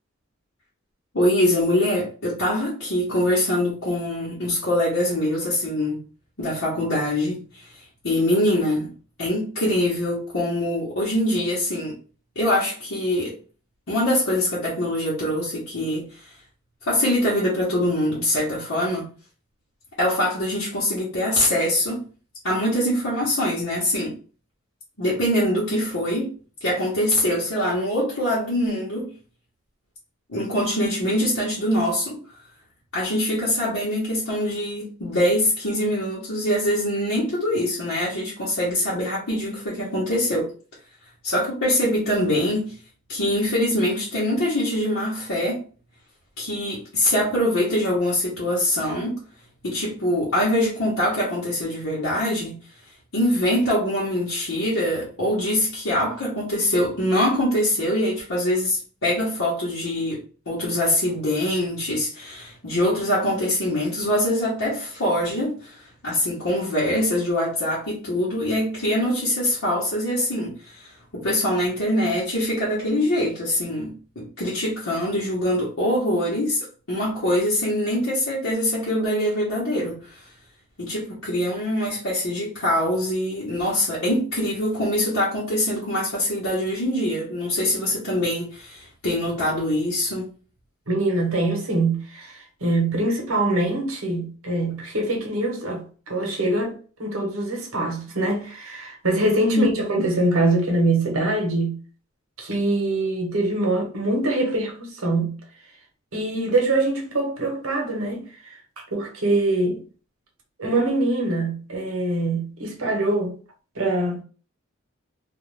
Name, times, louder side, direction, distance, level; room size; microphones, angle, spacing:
voice 1, 1.1-6.0 6.4-7.7 8.0-8.9 9.2-12.0 12.3-13.3 13.9-16.3 16.9-19.1 20.0-22.0 22.4-24.2 25.0-26.3 26.6-29.1 30.3-32.2 32.9-40.5 41.2-42.7 43.1-45.6 46.4-49.2 49.6-52.5 53.1-80.2 80.8-90.3 99.5-100.0, left 1 dB, 70° left, 1.0 m, -24 dB
voice 2, 90.9-96.7 97.0-101.8 102.4-105.4 106.1-108.6 108.9-109.8 110.6-113.3 113.7-114.2, right 2 dB, 85° right, 1.0 m, -24 dB
2.5 x 2.3 x 3.2 m
head